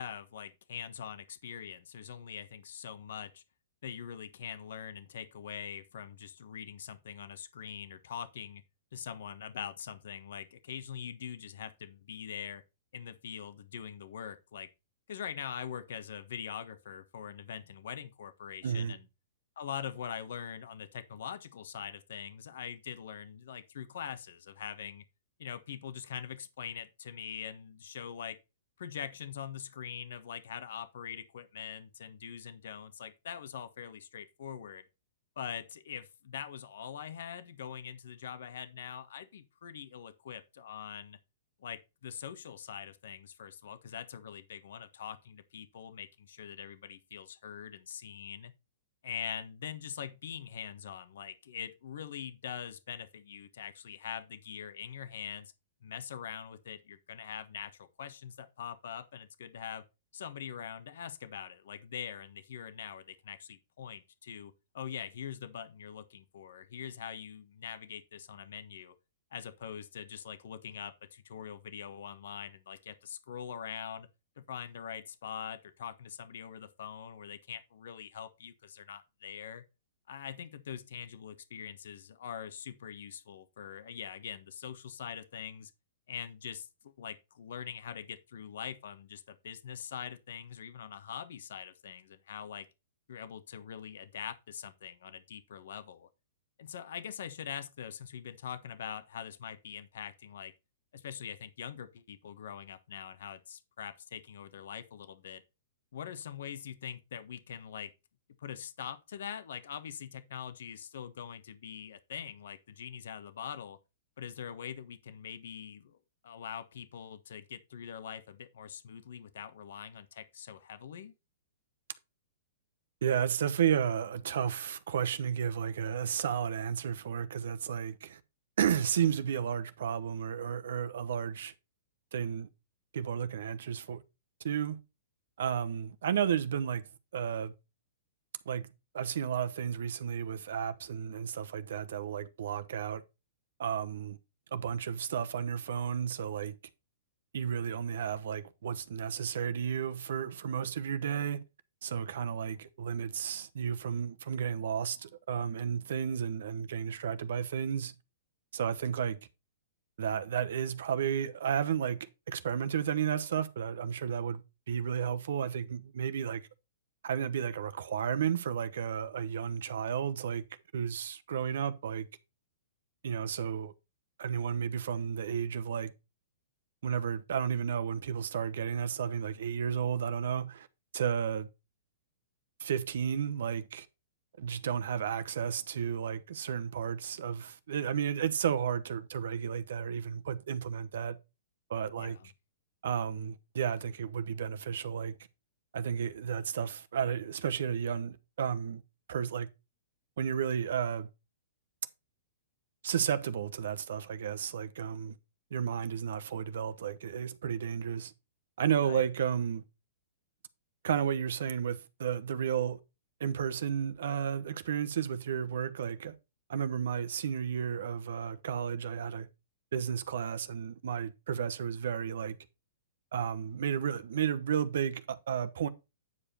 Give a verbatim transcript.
have like hands-on experience. There's only, I think, so much that you really can learn and take away from just reading something on a screen or talking to someone about something. Like occasionally you do just have to be there in the field doing the work. Like, because right now I work as a videographer for an event and wedding corporation, Mhm. and a lot of what I learned on the technological side of things, I did learn like through classes of having, you know, people just kind of explain it to me and show like projections on the screen of like how to operate equipment and do's and don'ts. Like that was all fairly straightforward. But if that was all I had going into the job I had now, I'd be pretty ill equipped on like the social side of things, first of all, because that's a really big one of talking to people, making sure that everybody feels heard and seen. And then just like being hands on, like it really does benefit you to actually have the gear in your hands, mess around with it. You're going to have natural questions that pop up, and it's good to have somebody around to ask about it, like there in the here and now, where they can actually point to, oh, yeah, here's the button you're looking for. Here's how you navigate this on a menu, as opposed to just like looking up a tutorial video online and like you have to scroll around to find the right spot, or talking to somebody over the phone where they can't really help you because they're not there. I I think that those tangible experiences are super useful for, yeah, again, the social side of things, and just like learning how to get through life on just the business side of things, or even on a hobby side of things, and how like you're able to really adapt to something on a deeper level. And so I guess I should ask though, since we've been talking about how this might be impacting like, especially I think younger people growing up now, and how it's perhaps taking over their life a little bit. What are some ways you think that we can like put a stop to that? Like obviously technology is still going to be a thing, like the genie's out of the bottle, but is there a way that we can maybe allow people to get through their life a bit more smoothly without relying on tech so heavily? Yeah, it's definitely a, a tough question to give like a, a solid answer for, because that's like seems to be a large problem, or, or, or a large thing people are looking at answers for too. Um, I know there's been like uh like I've seen a lot of things recently with apps and, and stuff like that that will like block out um a bunch of stuff on your phone. So like you really only have like what's necessary to you for for most of your day. So it kind of like limits you from from getting lost um in things, and, and getting distracted by things. So I think like that that is probably, I haven't like experimented with any of that stuff, but I, I'm sure that would be really helpful. I think maybe like having that be like a requirement for like a, a young child like who's growing up, like, you know, so anyone maybe from the age of like whenever, I don't even know when people start getting that stuff, maybe like eight years old, I don't know, to fifteen, like just don't have access to like certain parts of it. I mean, it, it's so hard to to regulate that or even put implement that. But Yeah. like, um, yeah, I think it would be beneficial. Like, I think it, that stuff, at a, especially at a young um person, like when you're really uh susceptible to that stuff, I guess, like, um, your mind is not fully developed, like, it it's pretty dangerous. I know, Right. like, um, kinda what you were saying with the the real in-person, uh, experiences with your work, like, I remember my senior year of, uh, college, I had a business class, and my professor was very, like, um, made a real made a real big, uh uh, point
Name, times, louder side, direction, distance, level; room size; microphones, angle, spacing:
voice 1, 0.0-3.4 3.8-8.6 8.9-12.6 12.9-14.7 15.1-19.0 19.6-25.0 25.4-28.4 28.8-34.8 35.4-41.2 41.6-48.5 49.0-55.5 55.8-59.8 60.1-68.9 69.3-74.1 74.4-79.6 80.1-85.7 86.1-92.7 93.1-96.1 96.6-100.5 100.9-105.4 105.9-107.9 108.4-113.8 114.2-116.0 116.2-121.1 192.0-192.3 208.8-209.0, left 8 dB, 70° left, 1.2 m, -43 dB
voice 2, 18.6-19.0 123.0-128.2 128.6-131.5 132.1-132.5 132.9-134.0 134.4-134.8 135.4-137.5 138.5-143.0 143.6-144.2 144.5-146.6 147.3-151.4 151.8-157.9 158.5-159.2 160.0-166.5 167.0-170.5 170.7-172.1 173.0-173.7 174.2-175.9 176.8-180.7 180.9-181.5 182.6-183.9 184.4-191.2 191.7-192.2 192.8-195.2 195.7-198.8 199.1-199.5 200.2-201.1 202.8-205.2 205.5-208.1 208.6-209.6 210.8-212.8 213.2-216.1 216.5-219.3 219.7-222.4 223.1-225.7, right 8 dB, 70° right, 0.9 m, -32 dB
9.7 x 5.1 x 4.2 m
hypercardioid pair, 135°, 0 cm